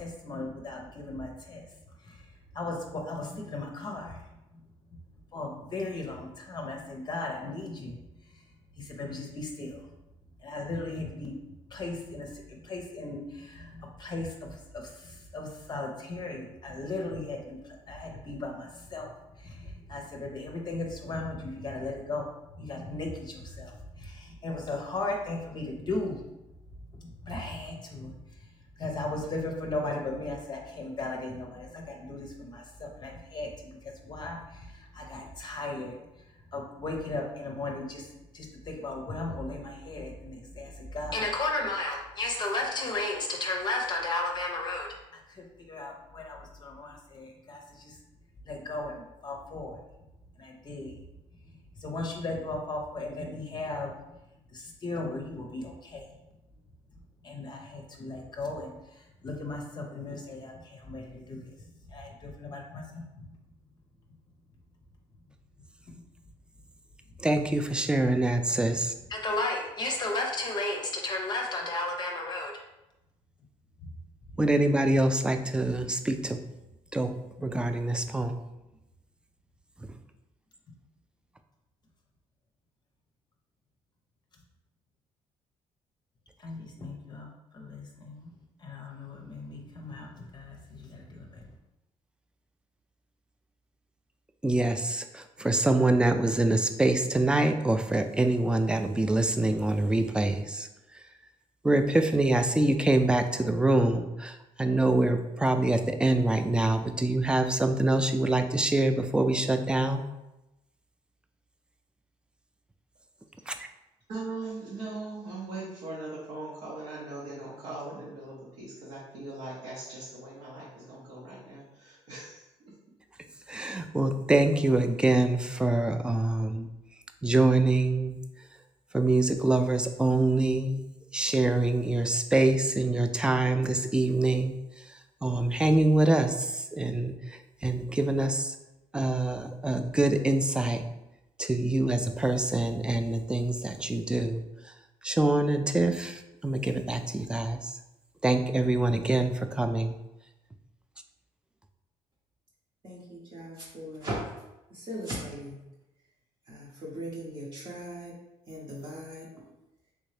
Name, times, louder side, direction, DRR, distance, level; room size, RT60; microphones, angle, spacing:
voice 1, 0.0-1.7 2.0-2.3 2.5-4.6 5.3-8.0 8.3-8.4 8.8-9.9 10.4-11.4 11.7-22.3 22.5-26.2 27.0-28.5 28.8-48.0 48.4-49.8 50.4-51.0 51.4-54.2 54.5-56.1 57.2-63.3 65.9-66.0 69.1-72.5 73.8-73.9 74.3-74.4 86.4-88.3 88.6-91.5, left 2 dB, 40° left, 1 dB, 0.6 m, -36 dB
voice 2, 67.2-68.9 74.4-76.4 76.9-77.1 77.4-78.4 94.4-100.7 101.6-110.0 113.5-113.6 123.5-126.7 127.2-128.2 128.9-130.8 131.1-134.6 134.9-135.0 135.2-138.5 138.9-140.8 141.4-144.4 145.0-147.8 148.2-149.9, right 2 dB, 10° right, 7 dB, 0.3 m, -25 dB
voice 3, 114.1-122.7, right 2 dB, 75° right, -7 dB, 0.9 m, -40 dB
voice 4, 152.8-154.2 154.7-155.6 156.5-158.1 158.5-159.3, equal, 40° right, -5 dB, 0.8 m, -38 dB
3.4 x 2.7 x 3.2 m, 0.95 s
cardioid pair, 85°, 12 cm